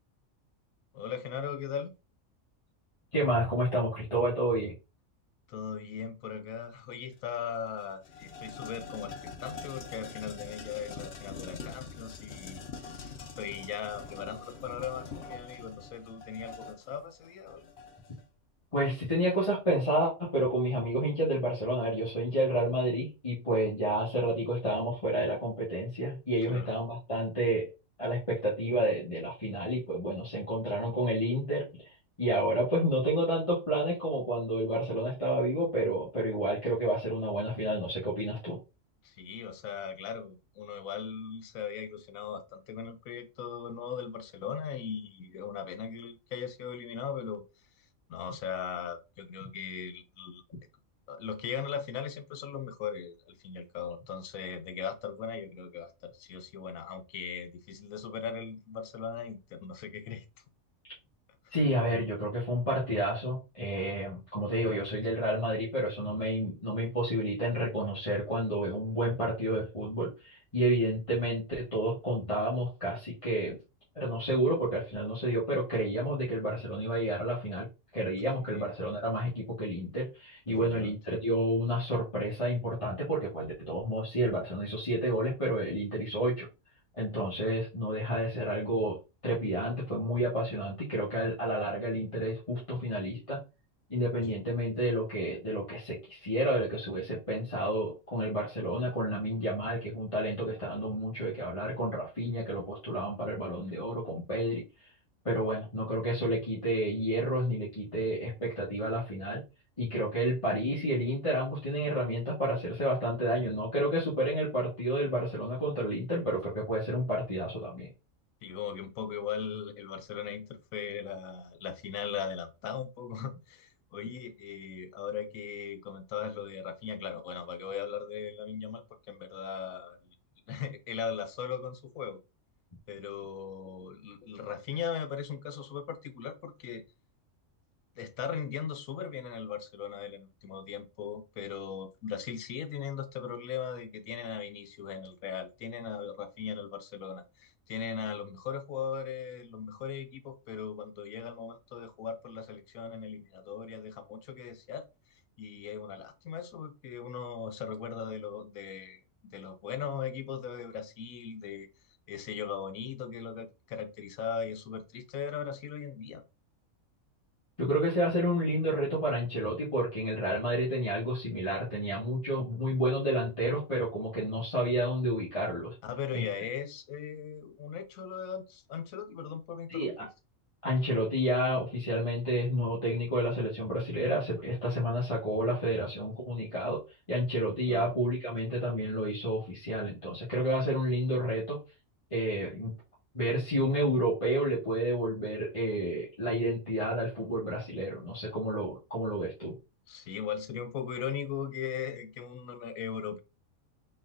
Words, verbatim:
Hola Genaro, ¿qué tal? ¿Qué más? ¿Cómo estamos, Cristóbal? ¿Todo bien? ¿Todo bien por acá? Hoy está, estoy súper como expectante porque al final de mes ya es la final de la Champions y estoy ya preparando los panoramas con mi amigo. No sé, ¿tú tenías algo pensado para ese día? ¿O? Pues sí tenía cosas pensadas, pero con mis amigos hinchas del Barcelona. A ver, yo soy hincha del Real Madrid y pues ya hace ratico estábamos fuera de la competencia y ellos Claro. estaban bastante a la expectativa de, de la final y pues bueno, se encontraron con el Inter y ahora pues no tengo tantos planes como cuando el Barcelona estaba vivo, pero, pero igual creo que va a ser una buena final. No sé qué opinas tú. Sí, o sea, claro, uno igual se había ilusionado bastante con el proyecto nuevo del Barcelona y es una pena que, que haya sido eliminado, pero no, o sea, yo creo que el- el- los que llegan a las finales siempre son los mejores, al fin y al cabo. Entonces, de que va a estar buena, yo creo que va a estar sí o sí buena, aunque es difícil de superar el Barcelona-Inter, no sé qué crees tú. Sí, a ver, yo creo que fue un partidazo. Eh, como te digo, yo soy del Real Madrid, pero eso no me, no me imposibilita en reconocer cuando veo un buen partido de fútbol. Y evidentemente todos contábamos casi que, pero no seguro porque al final no se dio, pero creíamos de que el Barcelona iba a llegar a la final. Creíamos que el Sí, Barcelona era más equipo que el Inter. Y bueno, el definitivamente. Inter dio una sorpresa importante porque pues de todos modos sí, el Barcelona hizo siete goles, pero el Inter hizo ocho. Entonces no deja de ser algo trepidante, fue muy apasionante y creo que a, a la larga el Inter es justo finalista, independientemente de lo que, de lo que se quisiera, de lo que se hubiese pensado con el Barcelona, con Lamine Yamal, que es un talento que está dando mucho de qué hablar, con Rafinha, que lo postulaban para el Balón de Oro, con Pedri. Pero bueno, no creo que eso le quite hierros ni le quite expectativa a la final. Y creo que el París y el Inter ambos tienen herramientas para hacerse bastante daño. No creo que superen el partido del Barcelona contra el Inter, pero creo que puede ser un partidazo también. Y como que un poco igual el Barcelona-Inter fue la, la final adelantada un poco. Oye, eh, ahora que comentabas lo de Rafinha, claro, bueno, ¿para qué voy a hablar de Lamine Yamal? Porque en verdad él habla solo con su juego. Pero el Rafinha me parece un caso súper particular porque está rindiendo súper bien en el Barcelona en el último tiempo, pero Brasil sigue teniendo este problema de que tienen a Vinicius en el Real, tienen a Rafinha en el Barcelona, tienen a los mejores jugadores, los mejores equipos, pero cuando llega el momento de jugar por la selección en eliminatorias deja mucho que desear y es una lástima eso porque uno se recuerda de los de, de los buenos equipos de Brasil, de ese yoga bonito que lo ca- caracterizaba y es súper triste ver a Brasil hoy en día. Yo creo que ese va a ser un lindo reto para Ancelotti porque en el Real Madrid tenía algo similar, tenía muchos muy buenos delanteros, pero como que no sabía dónde ubicarlos. Ah, pero ya es eh, un hecho lo de Anc- Ancelotti, perdón por Sí, a- interrumpirte. Ancelotti ya oficialmente es nuevo técnico de la selección brasilera. Se- Esta semana sacó la federación un comunicado y Ancelotti ya Wow. públicamente también lo hizo oficial. Entonces creo que va a ser un lindo reto eh, ver si un europeo le puede devolver eh, la identidad al fútbol brasilero. No sé cómo lo, cómo lo ves tú. Sí, igual sería un poco irónico que, que un europeo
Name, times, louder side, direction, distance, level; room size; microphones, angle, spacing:
voice 1, 0.9-1.9 5.5-9.1 9.4-12.6 12.9-17.6 26.5-26.7 39.0-47.4 48.1-50.4 51.1-60.2 61.4-61.5 78.4-78.7 80.5-80.9 118.4-130.1 130.5-132.2 132.9-136.8 138.0-154.8 155.4-161.7 162.1-166.2 175.8-180.1 187.7-187.9 199.9-203.2, left 7 dB, 85° left, 1.1 m, -38 dB
voice 2, 3.1-4.7 18.7-27.7 28.0-38.6 61.5-73.6 73.9-77.7 77.9-86.5 87.0-89.0 89.2-93.4 93.9-104.6 105.2-109.4 109.8-117.9 167.6-175.7 176.1-176.3 179.7-180.1 180.6-186.8 187.1-191.6 192.1-192.8 193.1-199.5, right 1 dB, 25° left, 1.3 m, -30 dB
sound 1, 7.1-7.2 7.6-18.3, left 5 dB, 60° left, 0.8 m, -44 dB
4.1 x 3.8 x 2.5 m
omnidirectional pair, 1.4 m